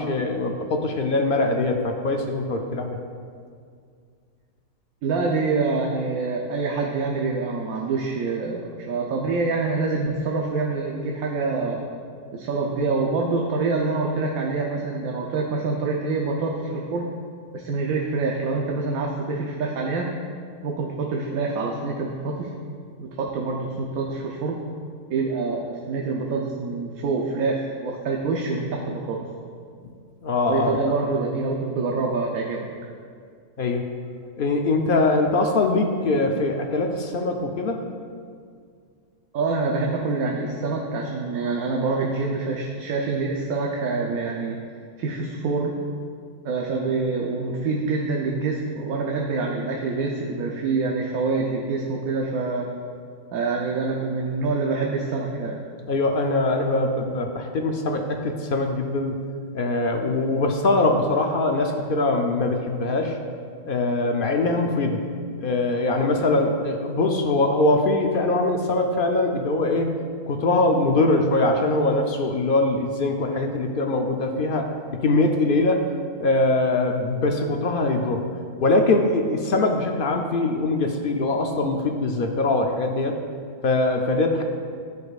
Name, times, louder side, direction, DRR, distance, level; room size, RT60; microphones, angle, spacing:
voice 1, 0.0-3.0 30.2-30.8 33.6-33.8 34.4-37.8 55.9-59.2 59.5-63.1 63.7-65.0 65.4-69.9 70.3-75.8 76.2-78.3 78.6-83.1 83.6-84.4, left 2 dB, 65° left, 3 dB, 0.5 m, -22 dB
voice 2, 5.0-11.8 12.3-17.1 17.5-20.1 20.6-22.5 23.0-24.6 25.1-29.2 30.5-32.7 39.3-44.6 45.0-45.8 46.4-52.7 53.3-55.6, right 3 dB, 80° right, -1 dB, 1.1 m, -26 dB
13.5 x 5.0 x 2.4 m, 2.2 s
omnidirectional pair, 1.5 m